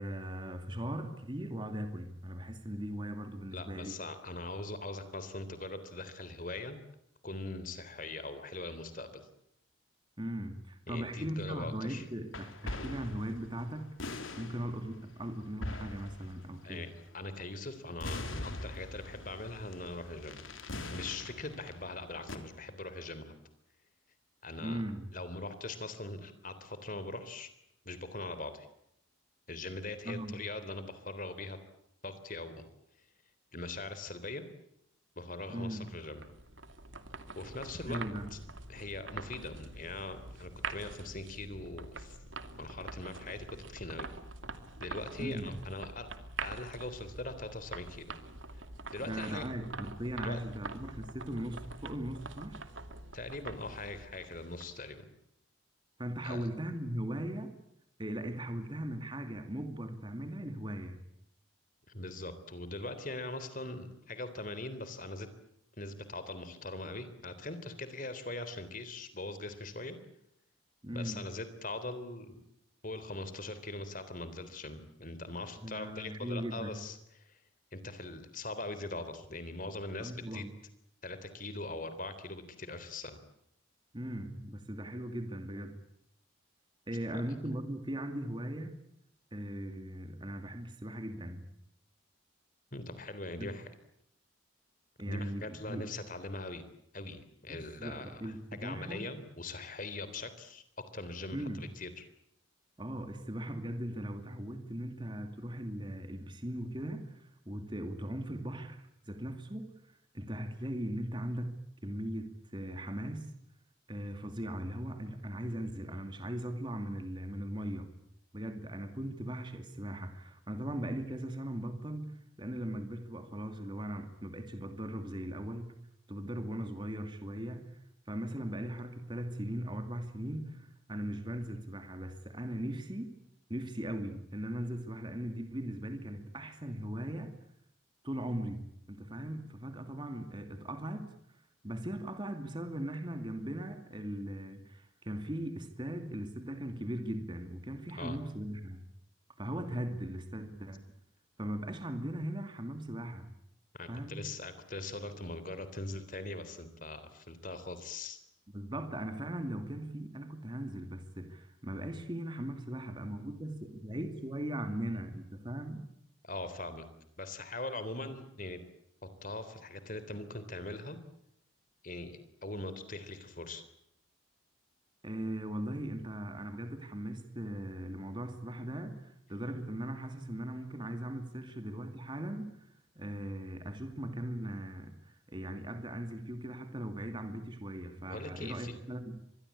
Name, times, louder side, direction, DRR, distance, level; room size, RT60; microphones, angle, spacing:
voice 1, 0.0-4.0 10.2-13.9 14.4-16.9 24.6-25.1 30.0-30.4 35.5-35.9 37.9-38.3 45.2-45.6 49.0-52.6 56.0-57.5 58.0-61.0 70.8-71.2 75.6-76.8 80.0-80.6 83.9-85.8 86.9-88.8 89.3-91.5 93.4-93.5 95.0-95.9 97.5-99.2 101.3-101.7 102.8-113.3 113.9-117.9 118.3-125.7 126.1-133.2 133.5-137.3 138.0-141.1 141.6-148.9 149.4-150.8 151.4-153.3 153.9-154.2 158.5-165.8 175.0-182.7 182.9-189.2, right 1 dB, 25° right, 7 dB, 2.6 m, -39 dB
voice 2, 3.5-6.8 7.2-9.3 10.9-12.0 16.6-20.4 20.9-23.3 24.4-24.8 25.1-27.5 27.9-28.7 29.5-31.6 32.0-32.6 33.5-34.5 35.2-36.2 37.4-38.0 38.3-38.4 38.7-42.2 42.6-44.1 44.8-46.1 46.4-48.0 48.5-48.6 48.9-49.5 50.2-50.4 53.1-55.1 56.2-56.5 61.9-65.3 65.8-70.0 70.9-72.4 72.8-77.0 77.3-77.4 77.7-80.5 81.0-83.2 87.1-87.2 92.7-93.7 95.1-96.6 96.9-98.3 98.6-100.6 100.9-102.1 148.0-148.2 153.7-158.2 166.2-166.8 167.2-168.6 169.2-171.0 171.8-173.6 188.0-188.8, left 2 dB, 40° left, 12 dB, 3.5 m, -41 dB
sound 1, 11.2-11.4 12.3-17.1 17.8-22.4, left 2 dB, 80° left, 3.4 m, -43 dB
sound 2, 35.9-54.9, right 3 dB, 70° right, 2.6 m, -45 dB
26.0 x 21.0 x 8.5 m, 0.75 s
head